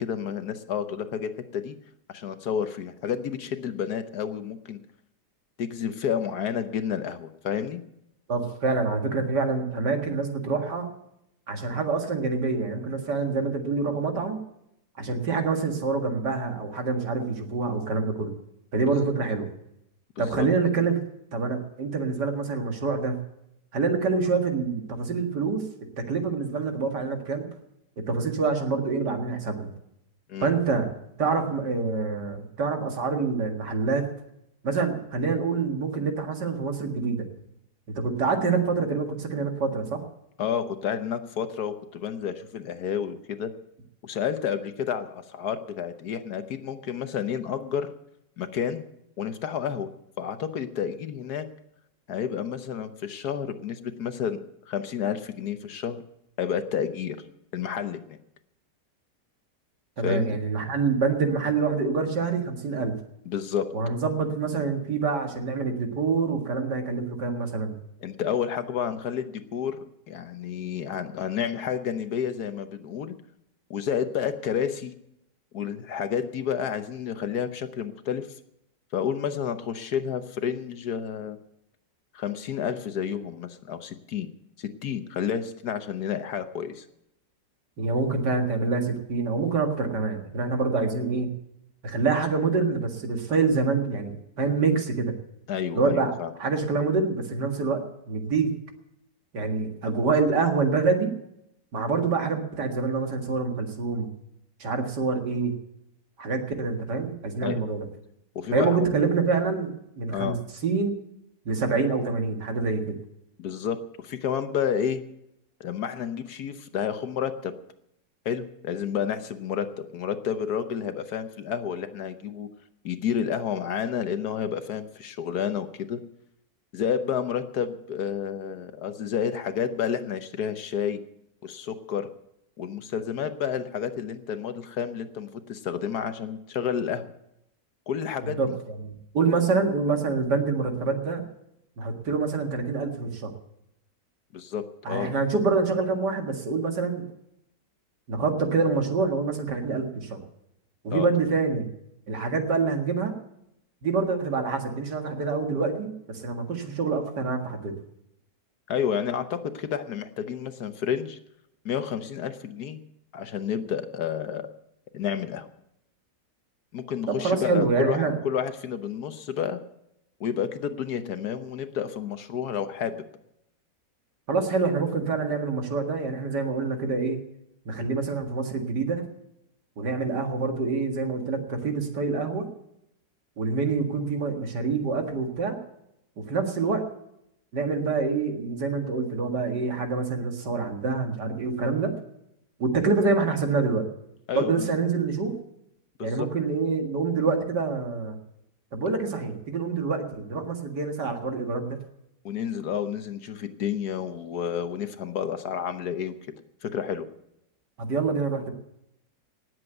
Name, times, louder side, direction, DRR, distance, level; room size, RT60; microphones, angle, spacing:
voice 1, 0.0-1.8 2.1-4.8 5.6-7.8 20.2-20.5 30.3-30.5 40.4-43.5 44.0-47.9 48.4-48.8 49.2-49.9 50.2-51.5 52.1-54.4 54.7-56.0 56.4-57.2 57.5-58.2 60.0-60.4 63.3-63.7 68.0-69.8 70.1-73.1 73.7-74.9 75.5-78.3 78.9-81.4 82.1-84.3 84.6-86.8 95.5-96.3 107.4-107.6 108.3-108.9 110.1-110.4 113.4-115.0 115.6-117.5 118.2-122.5 122.8-126.0 126.7-131.0 131.4-132.1 132.6-137.1 137.9-138.4 144.3-145.1 150.9-151.1 158.7-161.2 161.6-162.8 163.1-164.4 164.9-165.5 166.7-169.6 170.2-173.0 194.3-194.7 196.0-196.3 202.2-206.1 206.6-207.1, left 8 dB, 65° left, 10 dB, 1.4 m, -30 dB
voice 2, 8.3-10.9 11.5-14.4 15.0-18.3 18.7-19.5 20.2-21.0 21.3-23.2 23.7-25.6 26.0-27.4 28.1-29.7 30.4-30.9 31.2-34.1 34.6-37.3 37.9-40.0 60.0-62.9 63.7-67.8 87.8-91.3 91.8-95.1 95.7-96.1 96.4-98.5 99.3-101.1 101.7-104.1 104.6-105.5 106.2-107.9 108.5-110.4 110.6-110.9 111.5-113.0 138.2-141.2 141.8-143.3 144.8-147.1 148.1-150.2 150.8-151.7 152.1-153.1 153.8-157.7 167.1-168.2 174.3-177.2 177.7-179.1 179.8-182.5 183.4-185.6 186.2-186.9 187.5-192.0 192.6-193.9 194.3-195.4 196.0-198.2 198.7-201.8 207.8-208.5, right 4 dB, 75° right, 4 dB, 2.5 m, -26 dB
18.5 x 7.9 x 7.9 m, 0.80 s
omnidirectional pair, 1.8 m